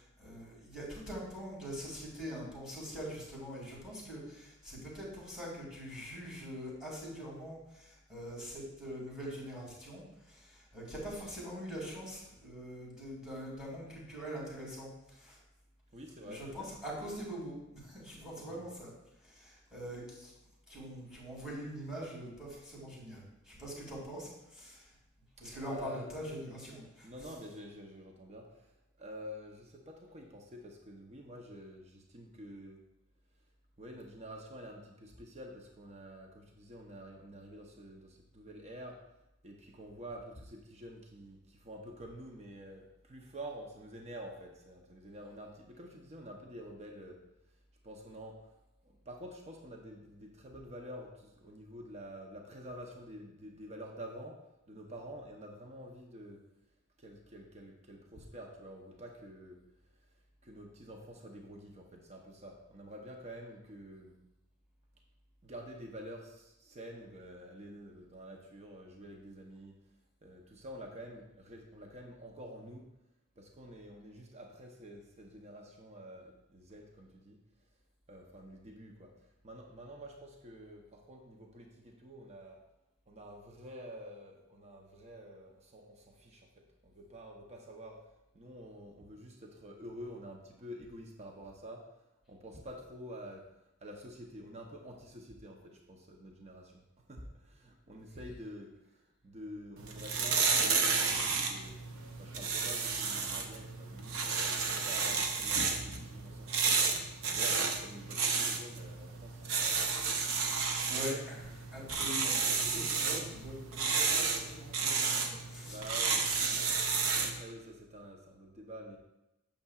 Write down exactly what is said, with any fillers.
Euh, il y a tout un pan de la société, un pan social justement, et je pense que c'est peut-être pour ça que tu juges assez durement euh, cette euh, nouvelle génération, euh, qui n'a pas forcément eu la chance euh, d'un, d'un monde culturel intéressant. Oui, c'est vrai. Je pense à cause des bobos, je pense vraiment ça, euh, qui, qui, ont, qui ont envoyé une image pas forcément géniale. Je ne sais pas ce que tu en penses, parce que là on parle de ta génération. Non, non, mais je, je, je l'entends bien. Euh, je ne sais pas trop quoi y penser, parce que oui, moi je, j'estime que ouais, notre génération elle est un petit peu spéciale, parce qu'on a, comme je te disais, on, a, on est arrivé dans, ce, dans cette nouvelle ère, et puis qu'on voit un peu tous ces petits jeunes qui, qui font un peu comme nous, mais plus fort, ça nous énerve en fait. Ça, ça nous énerve. On a un petit peu, comme je te disais, on est un peu des rebelles. Je pense qu'on en... Par contre, je pense qu'on a des, des très bonnes valeurs au niveau de la, de la préservation des, des, des valeurs d'avant, de nos parents, et on a vraiment envie de, qu'elles, qu'elles, qu'elles, qu'elles prospèrent. Tu vois. On ne veut pas que, que nos petits-enfants soient des gros geeks en fait, c'est un peu ça. On aimerait bien quand même que garder des valeurs saines, euh, aller dans la nature, jouer avec des amis, euh, tout ça on l'a quand même, on l'a quand même encore en nous, parce qu'on est, on est juste après ces, cette génération euh, Z comme tu dis, euh, enfin le début quoi. Maintenant, maintenant moi je pense que par contre niveau politique et tout, on a, on a un vrai, euh, on a un vrai, euh, on, s'en, on s'en fiche en fait. On veut pas, on veut pas savoir. Nous on, on veut juste être heureux. On est un petit peu égoïste par rapport à ça. On pense pas trop à à la société, on est un peu anti-société en fait, je pense, notre génération. On essaye de... de on aimerait bien... Enfin, je parle pas de... Ouais, absolument. Bah, ça y est, ça c'est un, c'est un autre débat, mais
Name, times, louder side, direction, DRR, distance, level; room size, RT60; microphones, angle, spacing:
voice 1, 0.0-14.9 15.2-15.4 16.2-18.9 19.2-20.3 20.7-24.8 25.4-27.4 110.9-116.2, equal, 5° right, -5 dB, 2.4 m, -43 dB
voice 2, 15.9-16.7 18.4-18.7 25.4-26.1 27.0-32.8 33.8-39.1 39.4-47.2 47.8-48.5 48.8-56.5 57.0-59.6 60.4-64.2 65.4-69.7 70.2-72.9 73.4-77.4 78.1-82.7 83.1-88.1 88.3-91.9 92.3-93.5 93.8-101.8 102.2-107.0 107.3-109.9 111.7-111.9 112.7-113.0 115.6-116.3 117.2-119.0, equal, 30° right, 1 dB, 0.8 m, -48 dB
sound 1, 99.8-117.4, right 5 dB, 65° right, 0.8 m, -32 dB
8.4 x 6.8 x 2.4 m, 0.90 s
head